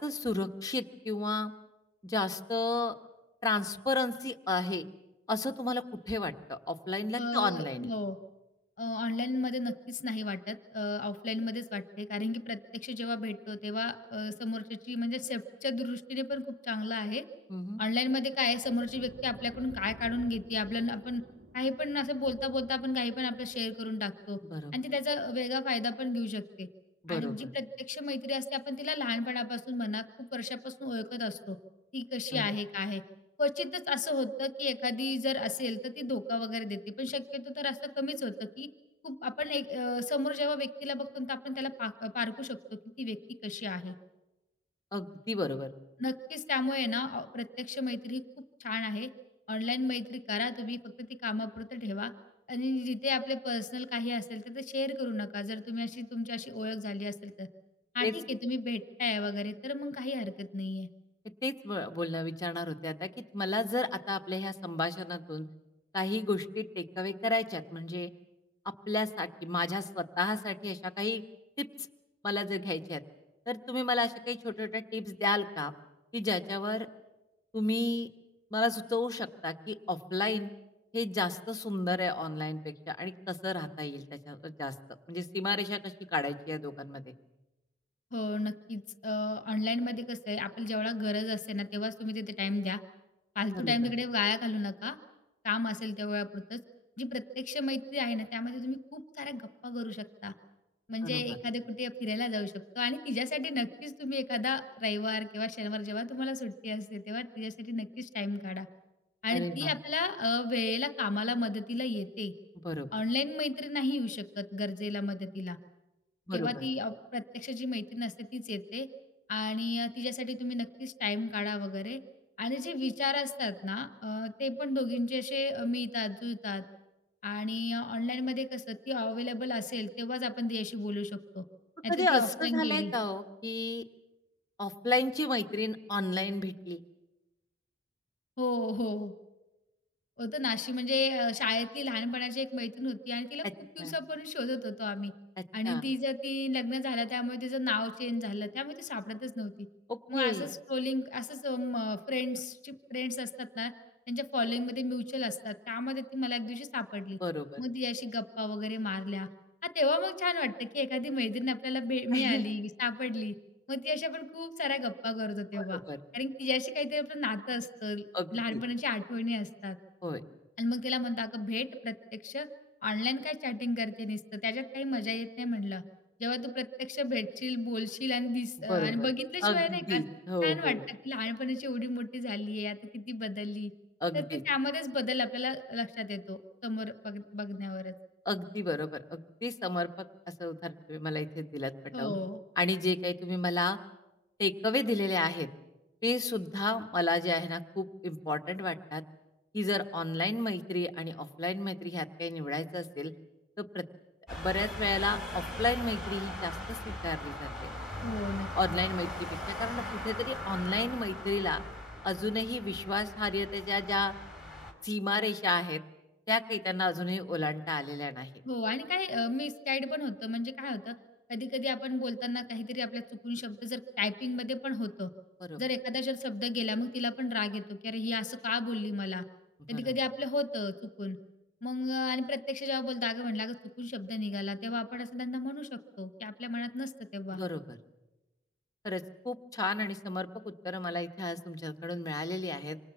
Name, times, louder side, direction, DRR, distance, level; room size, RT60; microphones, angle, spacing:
voice 1, 0.0-1.5 2.0-2.9 3.4-4.8 5.3-7.9 17.5-17.8 24.5-24.7 27.0-27.5 32.3-32.5 44.9-45.7 58.0-58.1 61.4-65.5 65.9-68.1 68.6-71.2 71.6-71.7 72.2-73.0 73.5-75.7 76.1-76.9 77.5-78.1 78.5-80.5 80.9-84.7 85.1-87.1 93.5-93.9 101.0-101.2 109.3-109.7 112.6-112.9 116.3-116.7 131.9-133.8 134.6-136.8 143.4-143.5 143.8-143.9 145.4-145.8 149.9-150.5 157.2-157.6 162.1-162.5 165.5-166.0 168.1-168.6 170.0-170.2 178.7-179.1 179.4-180.8 184.0-184.4 188.2-189.9 190.4-192.2 192.6-193.8 194.4-195.5 196.0-199.0 199.5-203.1 203.6-203.8 204.3-207.7 208.5-211.6 212.0-214.1 214.8-215.8 216.3-218.4 225.4-225.6 229.7-229.9 237.3-237.8 238.8-242.8, left 2 dB, 20° left, 5 dB, 1.2 m, -32 dB
voice 2, 7.2-8.2 8.8-17.2 17.8-21.2 21.5-24.4 24.7-26.7 27.1-30.0 30.3-31.6 31.9-33.0 33.4-38.7 39.0-43.2 43.4-43.9 46.0-48.2 48.6-49.1 49.5-52.1 52.5-57.5 57.9-60.9 88.1-92.8 93.3-95.0 95.4-96.6 97.0-100.3 100.9-108.7 109.2-112.3 112.9-115.6 116.3-118.9 119.3-122.0 122.4-126.6 127.2-131.4 131.8-132.9 138.4-139.1 140.2-143.4 143.8-145.1 145.5-149.5 150.1-153.7 154.1-157.2 157.6-159.3 159.6-163.3 163.7-165.8 166.1-168.1 168.3-169.8 170.6-172.5 172.8-175.8 176.2-180.0 180.4-183.7 184.1-187.9 191.9-192.4 208.0-208.5 218.4-220.9 221.3-225.1 225.6-229.2 229.7-231.2 231.6-237.4, left 3 dB, 45° left, 12 dB, 1.1 m, -33 dB
sound 1, 18.5-24.0 25.1-25.4, equal, 70° right, 2.7 m, -52 dB
sound 2, 204.3-214.7, left 1 dB, 5° right, 4.3 m, -40 dB
26.5 x 26.0 x 7.2 m, 1.0 s
head